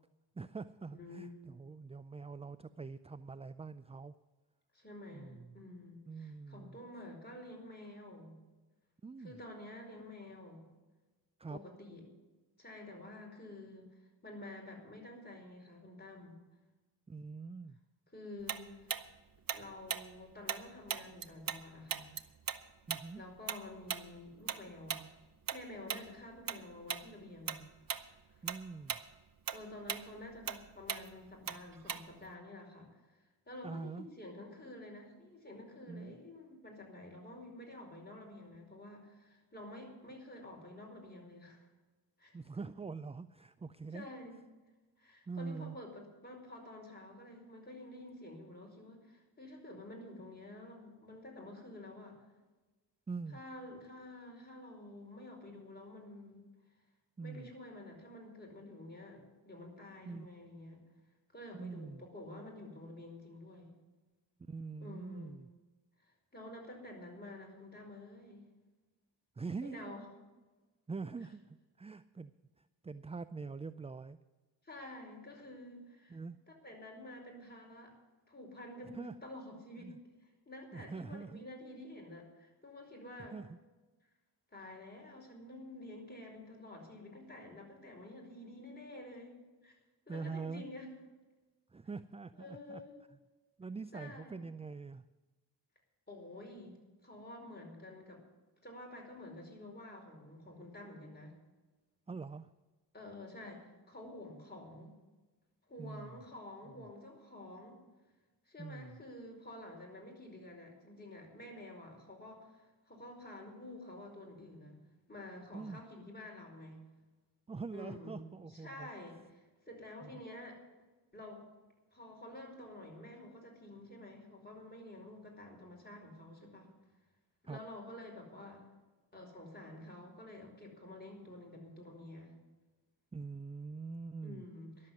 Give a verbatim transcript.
เดี๋ยวเดี๋ยวแมวเราจะไปทำอะไรบ้านเขาใช่ไหมอืมของตุ้มอ่ะก็เลี้ยงแมวคือตอนนี้เลี้ยงแมวปกติใช่แต่ว่าคือมันมาแบบไม่ตั้งใจไงคะคุณตั้มคือเราตอนนั้นเราทำงานอยู่ต่างจังหวัดอะค่ะแล้วก็มันมีลูกแมวแม่แมวน่าจะฆ่าลูกแมวเอาไว้ที่ระเบียงเออตอนนั้นเขาน่าจะประมาณสัปดาห์สองสัปดาห์นี่แหละค่ะแล้วเราก็ได้ยินเสียงทั้งคืนเลยนะได้ยินเสียงทั้งคืนเลยมันจากไหนเราก็ไม่ได้ออกไปนอกระเบียงนะเพราะว่าเราไม่ไม่เคยออกไปนอกระเบียงเลยค่ะโอ้เหรอโอเคใช่ตอนนี้พอเปิดพอตอนเช้าก็เลยมันก็ยังได้ยินเสียงอยู่แล้วคิดว่าเฮ้ยถ้าเกิดมันมันอยู่ตรงนี้มันตั้งแต่เมื่อคืนแล้วอะถ้าถ้าถ้าเราไม่ออกไปดูแล้วมันไม่ไปช่วยมันอะถ้ามันเกิดมันอยู่เนี้ยเดี๋ยวมันตายทำไงอย่างเงี้ยก็เลยออกไปดูปรากฏว่ามันอยู่ตรงระเบียงจริงด้วยอืมแล้วนับตั้งแต่นั้นมานะคุณตั้มเอ้ยไม่เดาเป็นเป็นทาสแมวเรียบร้อยใช่ก็คือตั้งแต่นั้นมาเป็นภาระผูกพันกันตลอดชีวิตตั้งแต่ที่พอวินาทีที่เห็นนะต้องว่าคิดว่าตายแล้วฉันต้องเลี้ยงแกเป็นตลอดชีวิตตั้งแต่นับตั้งแต่วินาทีนี้แน่ๆเลยแล้วก็จริงๆอ่ะแล้วนิสัยเขาเป็นยังไงอ่ะโอ้ยเขาว่าเหมือนกันกับจะว่าไปก็เหมือนกับชิวาว่าของของคุณตั้มเหมือนกันนะอ๋อเหรอเออใช่เขาห่วงของห่วงของห่วงเจ้าของเชื่อไหมคือพอหลังจากนั้นไม่กี่เดือนอ่ะจริงๆอ่ะแม่แมวอ่ะเขาก็เขาก็พาลูกๆเขาว่าตัวอื่นนะมาขอข้าวกินที่บ้านเราไงอ๋อเหรอใช่เสร็จแล้วทีเนี้ยเราพอเขาเริ่มโตหน่อยแม่เขาก็จะทิ้งใช่ไหมเขาก็ไม่เลี้ยงลูกก็ตามธรรมชาติของเขาใช่ปะแล้วเราก็เลยแบบว่าเออสงสารเขาก็เลยเอาเก็บเขามาเลี้ยงตัวหนึ่งแต่เป็นตัวเมียอืม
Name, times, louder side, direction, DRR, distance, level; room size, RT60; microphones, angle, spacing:
voice 1, 0.4-4.1 5.1-5.7 6.1-6.8 9.0-9.3 11.4-11.6 17.1-17.8 22.9-23.2 28.4-29.0 33.6-34.1 35.9-36.2 42.3-44.1 45.3-45.8 53.1-53.4 57.2-57.5 60.1-60.3 61.5-62.0 64.5-65.5 69.4-70.0 70.9-72.3 72.8-74.2 76.1-76.4 78.9-79.1 79.8-80.0 80.7-81.5 83.2-83.6 90.1-90.6 91.7-92.8 93.6-95.0 102.1-102.5 105.8-106.2 106.8-106.9 108.6-109.0 115.5-115.8 117.5-118.9 120.0-120.1 127.4-127.6 133.1-134.4, right 4 dB, 15° right, 15 dB, 0.3 m, -44 dB
voice 2, 0.9-1.4 4.7-8.4 9.2-10.7 11.5-12.0 12.6-16.4 18.1-18.9 19.5-22.1 23.1-25.0 25.5-27.6 28.3-28.4 29.5-41.7 42.2-42.4 43.9-44.4 45.0-52.2 53.3-56.4 57.2-60.8 61.3-63.7 64.8-65.4 66.0-68.4 69.6-70.1 74.6-76.2 76.6-78.0 78.3-83.4 84.5-89.7 90.1-90.9 92.3-92.9 93.9-94.4 96.1-96.8 97.0-98.2 98.6-101.4 102.9-104.9 105.7-107.8 108.4-114.8 115.1-116.8 117.7-120.6 121.1-121.5 121.9-126.7 127.4-128.7 129.1-132.4 134.2-134.9, left 1 dB, 20° left, 0 dB, 4.9 m, -50 dB
Tick-tock, 18.5-21.6 21.9-26.6 26.9-27.1 27.5-28.1 28.3-32.3, right 7 dB, 45° right, 0.8 m, -39 dB
11.5 x 7.6 x 9.7 m, 1.2 s
cardioid pair, 45°, 47 cm